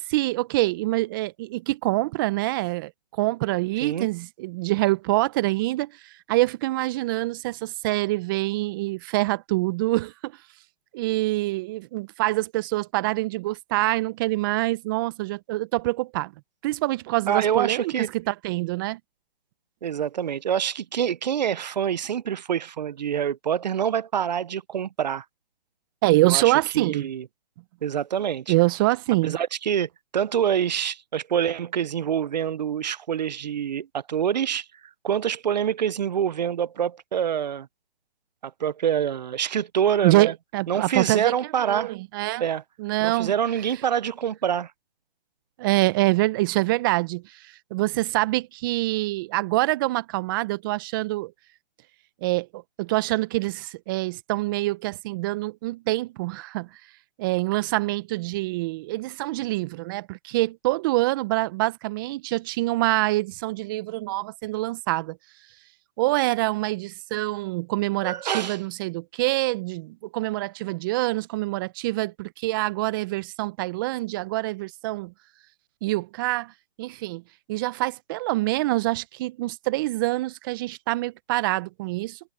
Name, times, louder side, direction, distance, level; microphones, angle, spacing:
voice 1, 0.0-10.3 10.9-16.3 16.6-19.0 26.0-27.1 28.5-29.4 40.0-42.5 42.8-43.3 45.6-51.3 52.2-56.7 57.2-65.2 66.0-75.1 75.8-76.5 76.8-77.2 77.5-82.2, right 19 dB, 20° right, 1.1 m, -25 dB
voice 2, 17.3-18.1 19.8-25.2 26.2-27.3 27.8-28.5 29.2-34.7 35.0-37.7 38.4-40.3 40.7-41.9 42.4-42.6 43.0-44.7 68.0-68.6, right 9 dB, 45° right, 0.7 m, -26 dB
figure-of-eight pair, 150°, 31 cm